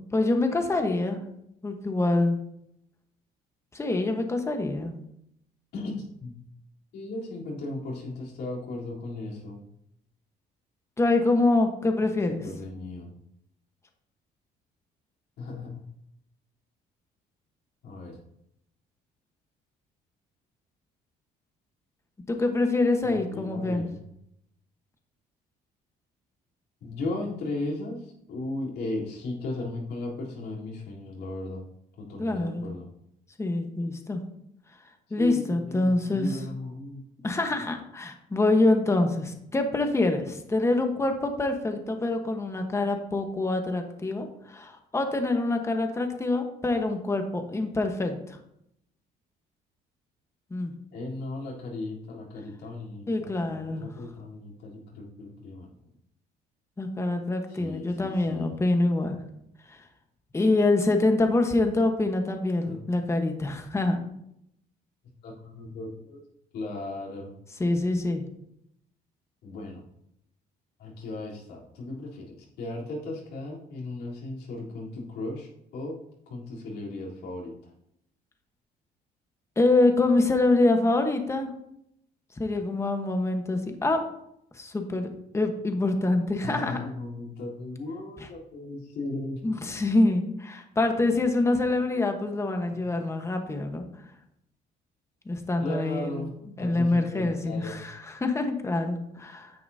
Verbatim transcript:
Pues yo me casaría, porque igual, sí, yo me casaría. Y el cincuenta y uno por ciento está de acuerdo con eso. ¿Tú ahí como, qué Súper prefieres? reñido. A ver, ¿Tú qué prefieres ¿qué ahí? Como que, opinas? Yo entre esas, uy, eh, sí casarme con la persona de mis sueños, la verdad. Totalmente de claro, acuerdo. sí, listo. Sí, Listo, entonces. definitivamente. Voy yo entonces. ¿Qué prefieres? ¿Tener un cuerpo perfecto pero con una cara poco atractiva? ¿O tener una cara atractiva pero un cuerpo imperfecto? Mm, Eh, no, la carita, la carita sí, bonita, la claro, carita bonita, yo creo que prima. la cara atractiva. Sí, Yo sí, también sí. opino igual. Y el setenta por ciento opina también la carita. ¿Está con nosotros? Claro. Sí, sí, sí. Bueno, aquí va esta. ¿Tú qué prefieres? ¿Quedarte atascada en un ascensor con tu crush o con tu celebridad favorita? Eh, con mi celebridad favorita sería como un momento así. Ah, súper eh, importante. Ay, mamita, wow, no puede ser. Sí. Aparte, si es una celebridad, pues lo van a ayudar más rápido, ¿no? Estando ahí Claro, en, en la así súper emergencia. caro. Claro.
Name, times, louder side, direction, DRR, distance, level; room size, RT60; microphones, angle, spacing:
voice 1, 0.1-1.2 1.6-2.4 3.7-5.0 11.0-12.4 22.3-23.9 32.2-32.6 33.4-34.2 35.1-36.4 37.2-48.4 50.5-50.7 53.1-53.9 56.8-59.2 59.7-59.8 60.3-64.0 67.6-68.2 79.6-81.5 82.4-84.0 84.6-85.1 85.3-86.8 89.4-93.8 95.3-96.3 96.6-99.5, left 2 dB, 15° left, 5 dB, 1.2 m, -25 dB
voice 2, 6.9-9.6 12.3-13.1 15.4-15.8 17.8-18.2 23.0-24.0 26.8-31.6 32.0-32.9 35.2-37.1 50.9-55.7 57.5-58.5 62.7-62.8 65.2-66.2 66.5-67.3 69.4-69.8 70.8-72.3 72.6-75.9 76.3-77.5 86.4-89.4 95.6-97.9, left 2 dB, 75° left, -5 dB, 3.5 m, -36 dB
9.9 x 8.5 x 2.8 m, 0.77 s
cardioid pair, 110°, 17 cm